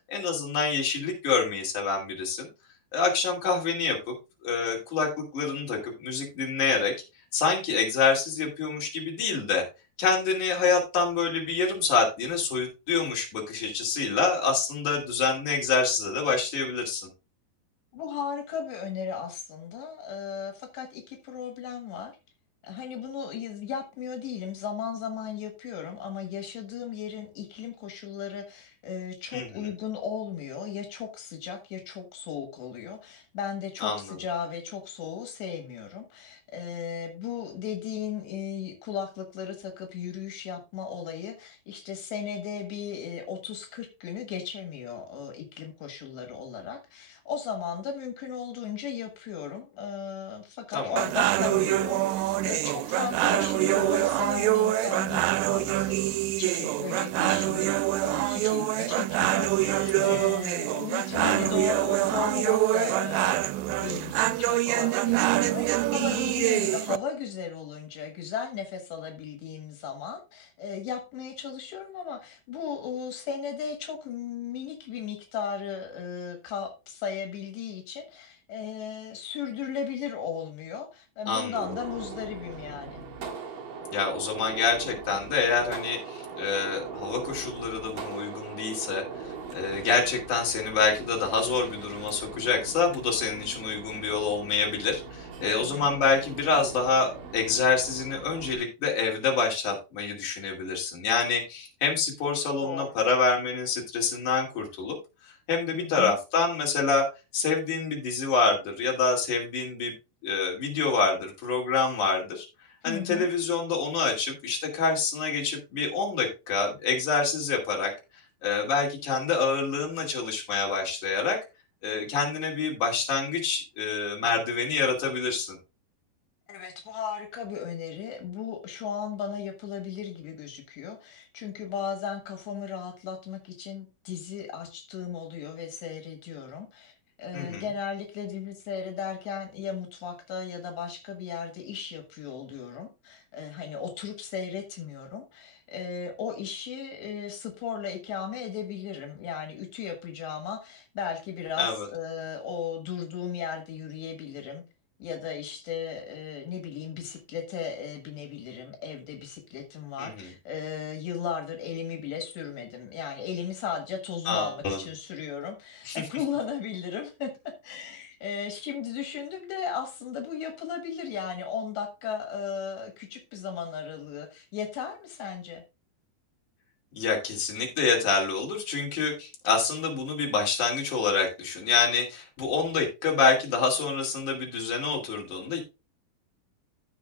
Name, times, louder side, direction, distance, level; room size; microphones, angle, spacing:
voice 1, 0.1-2.5 2.9-4.1 4.4-6.9 7.3-9.6 10.0-17.1 29.3-29.5 33.8-34.0 50.7-51.0 59.9-60.1 81.3-81.7 83.9-105.0 105.5-107.1 107.3-109.9 110.2-112.5 112.8-117.9 118.4-121.4 121.8-125.6 137.3-137.6 151.6-151.9 160.0-160.3 164.3-164.8 165.9-166.0 177.0-185.6, left 5 dB, 50° left, 3.8 m, -27 dB
voice 2, 17.9-22.1 22.6-83.0 95.5-95.9 102.6-103.0 105.7-106.2 112.8-113.3 126.5-136.9 137.2-154.6 155.0-175.6, left 8 dB, 80° left, 3.7 m, -36 dB
sound 1, 51.0-67.0, right 17 dB, 85° right, 2.8 m, -25 dB
Gunshot gunfire, 81.5-98.5, right 5 dB, 55° right, 1.8 m, -40 dB
15.0 x 6.5 x 2.4 m
omnidirectional pair, 4.9 m